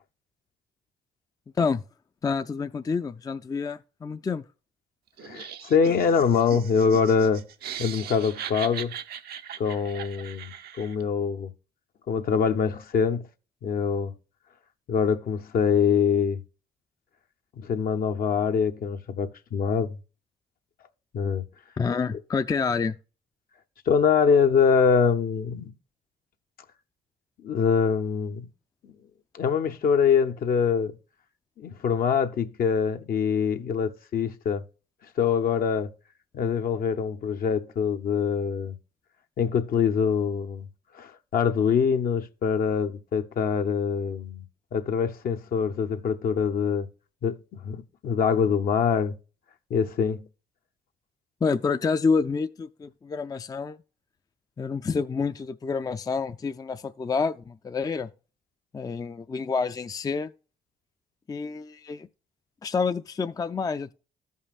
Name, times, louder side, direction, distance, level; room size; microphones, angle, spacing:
voice 1, 2.2-4.4 21.8-23.0 51.4-53.8 54.6-58.1 58.7-60.3 61.3-62.1 62.6-63.9, left 5 dB, 20° left, 0.4 m, -28 dB
voice 2, 5.2-7.4 7.8-8.9 9.6-11.5 12.1-13.2 13.6-14.1 14.9-16.4 17.6-19.9 21.1-21.4 23.9-25.7 27.4-28.5 29.3-30.9 31.6-34.6 35.2-35.9 36.3-38.8 39.4-40.7 41.0-44.4 44.7-46.9 47.2-47.4 47.6-49.1 49.7-50.2, left 6 dB, 60° left, 0.8 m, -24 dB
Laughter, 5.2-11.0, right 9 dB, 70° right, 0.6 m, -39 dB
13.5 x 5.5 x 2.4 m
supercardioid pair, 70°, 17 cm